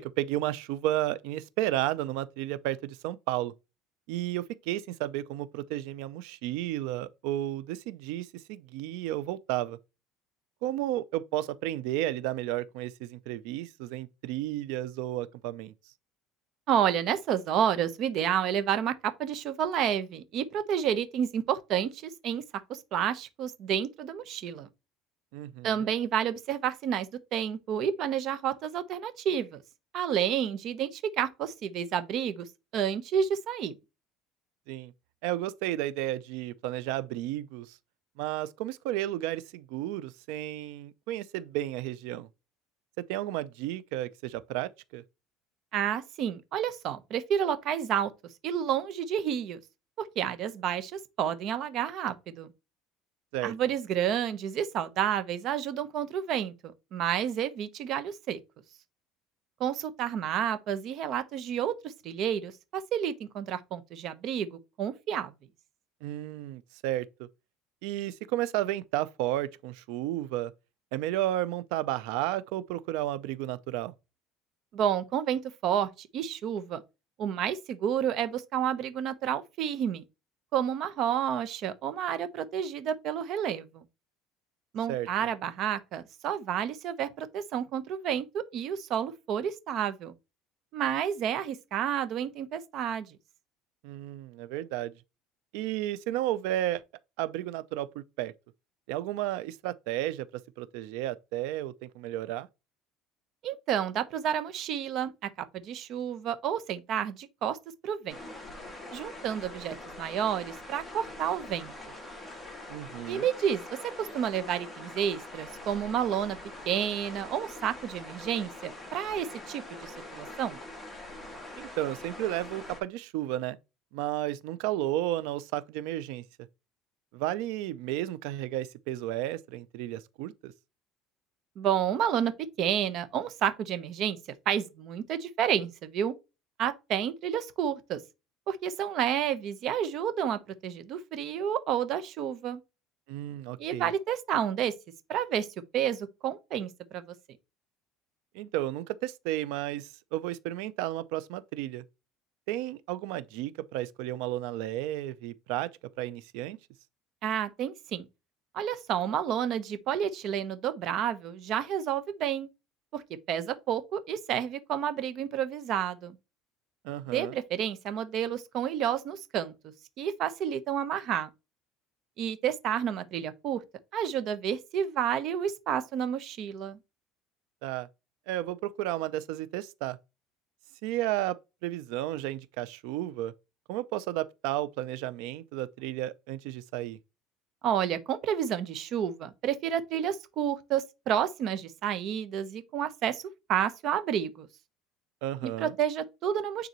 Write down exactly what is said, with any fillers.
Eu peguei uma chuva inesperada numa trilha perto de São Paulo. E eu fiquei sem saber como proteger minha mochila ou decidir se seguia ou voltava. Como eu posso aprender a lidar melhor com esses imprevistos em trilhas ou acampamentos? Olha, nessas horas, o ideal é levar uma capa de chuva leve e proteger itens importantes em sacos plásticos dentro da mochila. Uhum, Também vale observar sinais do tempo e planejar rotas alternativas, além de identificar possíveis abrigos antes de sair. sim. É, eu gostei da ideia de planejar abrigos, mas como escolher lugares seguros sem conhecer bem a região? Você tem alguma dica que seja prática? Ah, sim, olha só, prefira locais altos e longe de rios, porque áreas baixas podem alagar rápido. Certo. Árvores grandes e saudáveis ajudam contra o vento, mas evite galhos secos. Consultar mapas e relatos de outros trilheiros facilita encontrar pontos de abrigo confiáveis. Hum, certo. E se começar a ventar forte com chuva, é melhor montar a barraca ou procurar um abrigo natural? Bom, com vento forte e chuva, o mais seguro é buscar um abrigo natural firme, como uma rocha ou uma área protegida pelo relevo. Montar Certo. a barraca só vale se houver proteção contra o vento e o solo for estável, mas é arriscado em tempestades. Hum, é verdade. E se não houver abrigo natural por perto, tem alguma estratégia para se proteger até o tempo melhorar? Então, dá para usar a mochila, a capa de chuva ou sentar de costas para o vento, juntando objetos maiores para cortar o vento. E Uhum. me diz, você costuma levar itens extras, como uma lona pequena ou um saco de emergência, para esse tipo de situação? Então, eu sempre levo capa de chuva, né? Mas nunca lona ou saco de emergência. Vale mesmo carregar esse peso extra em trilhas curtas? Bom, uma lona pequena ou um saco de emergência faz muita diferença, viu? Até em trilhas curtas, porque são leves e ajudam a proteger do frio ou da chuva. Hum, E ok. vale testar um desses para ver se o peso compensa para você. Então, eu nunca testei, mas eu vou experimentar numa próxima trilha. Tem alguma dica para escolher uma lona leve e prática para iniciantes? Ah, tem sim. Olha só, uma lona de polietileno dobrável já resolve bem, porque pesa pouco e serve como abrigo improvisado. Dê Aham, preferência a modelos com ilhós nos cantos, que facilitam amarrar. E testar numa trilha curta ajuda a ver se vale o espaço na mochila. tá. É, eu vou procurar uma dessas e testar. Se a previsão já indicar chuva, como eu posso adaptar o planejamento da trilha antes de sair? Olha, com previsão de chuva, prefira trilhas curtas, próximas de saídas e com acesso fácil a abrigos. E Aham, proteja tudo na mochila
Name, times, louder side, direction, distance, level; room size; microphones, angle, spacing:
voice 1, 0.0-3.5 4.1-9.8 10.6-15.7 25.3-25.9 34.7-34.9 35.2-37.8 38.2-42.3 43.1-45.0 53.3-53.5 66.0-67.3 67.8-70.5 70.9-73.9 84.9-85.1 93.8-94.9 95.5-96.8 97.2-98.3 98.9-100.3 100.6-102.5 112.7-113.3 121.6-123.6 123.9-126.2 127.1-130.5 143.1-143.9 148.3-151.8 152.5-155.7 156.0-156.6 166.8-167.4 177.6-177.9 178.3-180.0 180.8-183.3 183.7-187.0 195.2-195.7, right 14 dB, 85° right, 0.5 m, -33 dB
voice 2, 16.7-22.4 22.7-24.7 25.6-29.6 29.9-32.5 32.7-33.8 45.7-48.1 48.4-49.6 50.0-52.5 53.4-56.5 56.9-58.4 59.6-65.3 74.7-76.8 77.2-80.0 80.5-83.8 84.7-90.1 90.7-93.1 103.4-107.6 107.8-108.2 108.9-111.7 113.1-116.4 116.7-120.6 131.6-132.3 132.6-134.2 134.5-136.1 136.6-138.0 138.5-142.6 143.6-144.7 145.1-145.5 145.7-147.0 157.2-158.1 158.5-162.5 162.9-163.0 163.3-166.2 167.1-169.5 170.0-171.3 172.2-173.6 173.9-176.8 187.6-193.2 193.5-194.5 195.4-196.7, right 9 dB, 50° right, 0.9 m, -30 dB
sound 1, 108.1-122.8, left 2 dB, 10° left, 2.0 m, -44 dB
9.3 x 3.8 x 3.0 m
cardioid pair, 145°, 0 cm